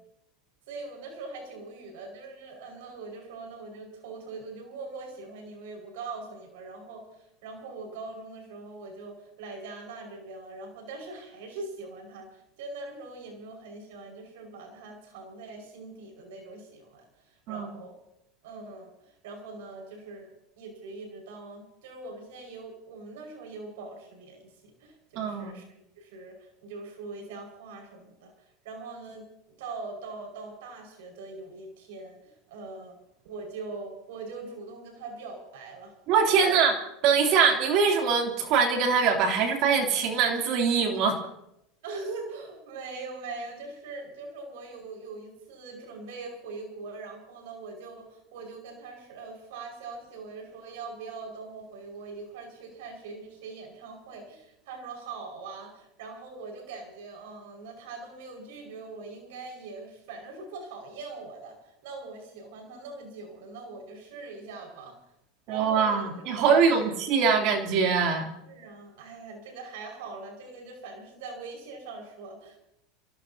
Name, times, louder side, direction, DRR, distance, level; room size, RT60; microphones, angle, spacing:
voice 1, 0.7-18.0 18.4-25.7 26.0-28.3 28.6-29.3 29.6-33.0 33.2-35.9 36.4-36.6 41.8-65.0 65.5-66.9 68.5-72.6, right 3 dB, 80° right, 2 dB, 5.4 m, -42 dB
voice 2, 25.1-25.5 36.1-36.7 37.0-41.2 65.5-68.3, right 6 dB, 55° right, 2 dB, 3.0 m, -23 dB
28.5 x 17.5 x 2.8 m, 0.82 s
supercardioid pair, 120°, 0 cm